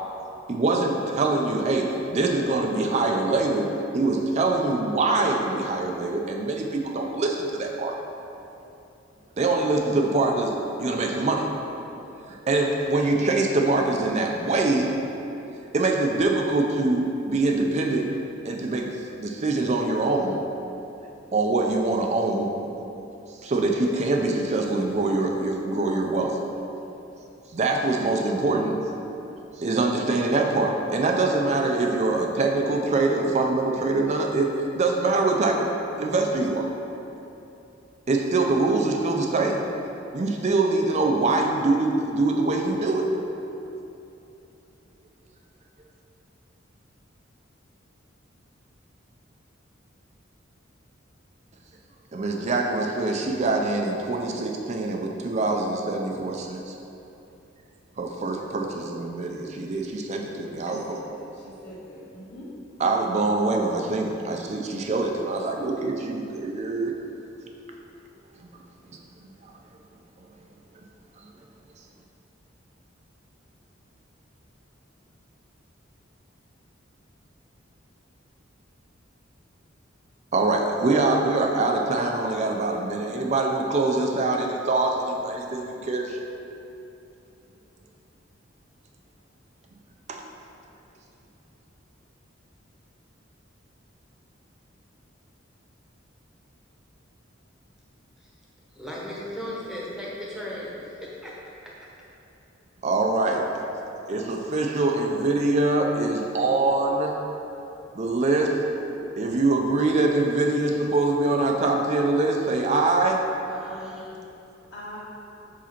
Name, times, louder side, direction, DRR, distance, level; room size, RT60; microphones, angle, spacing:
voice 1, 0.5-3.7 3.9-7.9 9.4-11.5 12.3-14.9 15.7-18.1 18.4-18.9 19.2-20.4 21.3-22.5 23.4-26.4 27.5-28.8 29.6-35.7 36.0-36.7 38.1-39.6 40.1-43.1 52.1-56.7 58.0-61.0 62.8-66.9 68.4-68.5 69.2-69.5 71.2-71.3 80.3-86.2 90.1-90.2 102.8-103.4 104.1-107.1 108.0-108.6 109.2-113.2, right 2 dB, 35° right, 1 dB, 0.4 m, -24 dB
voice 2, 60.5-62.5 114.7-115.0, equal, 60° left, -6 dB, 1.4 m, -43 dB
voice 3, 98.7-101.4 101.6-101.7 113.5-114.2, left 1 dB, 5° right, -6 dB, 0.9 m, -36 dB
5.0 x 3.9 x 5.8 m, 2.8 s
head